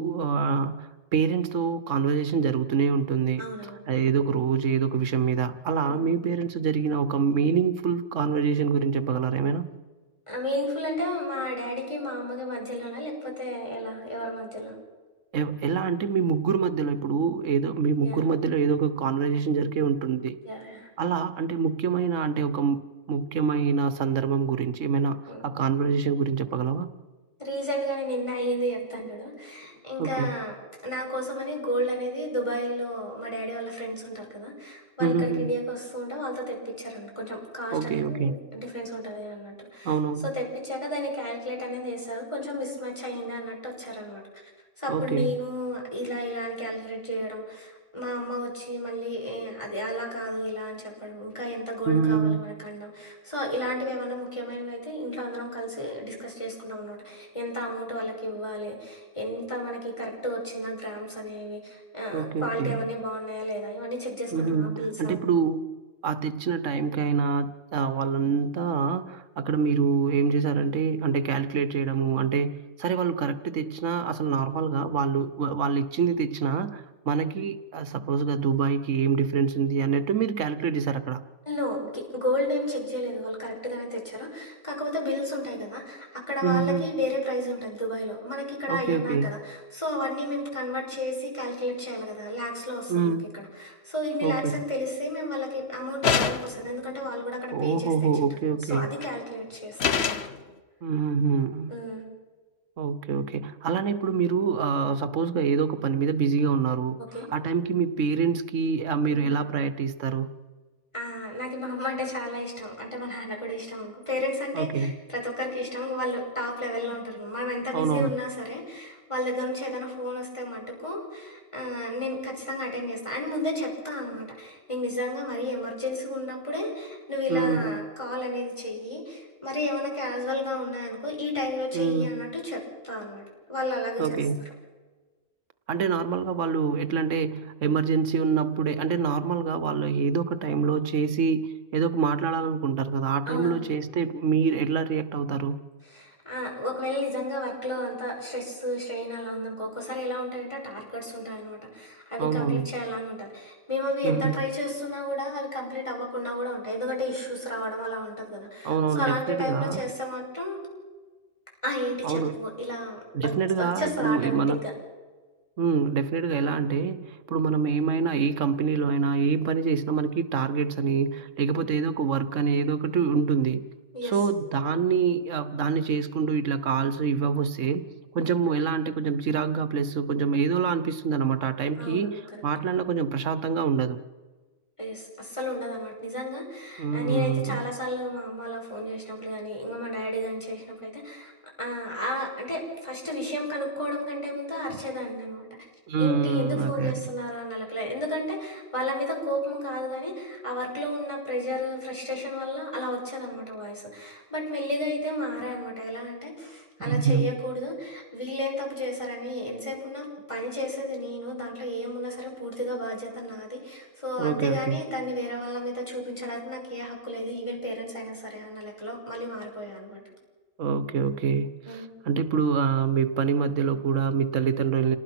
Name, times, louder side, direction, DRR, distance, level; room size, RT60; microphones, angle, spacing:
voice 1, 0.0-3.4 3.9-9.7 15.3-20.4 21.0-22.8 23.1-26.9 30.0-30.3 35.0-35.5 37.7-38.3 39.8-40.3 44.9-45.3 51.9-52.4 62.1-62.9 64.3-65.7 66.0-81.2 86.4-86.9 88.7-89.3 92.9-93.3 94.2-94.6 97.5-98.9 100.8-101.7 102.8-107.0 107.3-110.3 114.5-114.9 117.7-118.1 127.3-127.8 131.7-132.2 134.0-134.4 135.7-145.6 152.2-152.7 154.0-154.4 158.6-159.8 162.0-162.3 163.1-164.6 165.6-173.7 174.0-177.9 178.1-184.0 186.8-187.7 195.9-197.1 206.8-207.3 214.2-214.8 220.6-225.0, right 6 dB, 80° right, 13 dB, 1.3 m, -25 dB
voice 2, 3.4-3.8 5.8-6.1 10.3-14.7 18.0-18.4 20.4-20.9 25.3-25.4 27.4-30.5 30.8-39.9 40.2-44.4 44.8-65.4 81.5-98.1 98.4-100.3 101.7-102.1 107.1-107.3 109.1-109.3 110.9-133.2 133.5-134.2 143.3-143.7 145.9-160.6 161.6-163.0 163.6-164.7 173.9-174.2 181.8-182.4 184.8-191.3 191.6-195.5 196.0-220.0 221.7-222.0, equal, 25° left, 0 dB, 6.0 m, -32 dB
sound 1, 96.0-96.7 98.7-99.1 99.8-100.4, left 6 dB, 60° left, 1.2 m, -25 dB
27.5 x 19.0 x 6.0 m, 1.3 s
omnidirectional pair, 1.3 m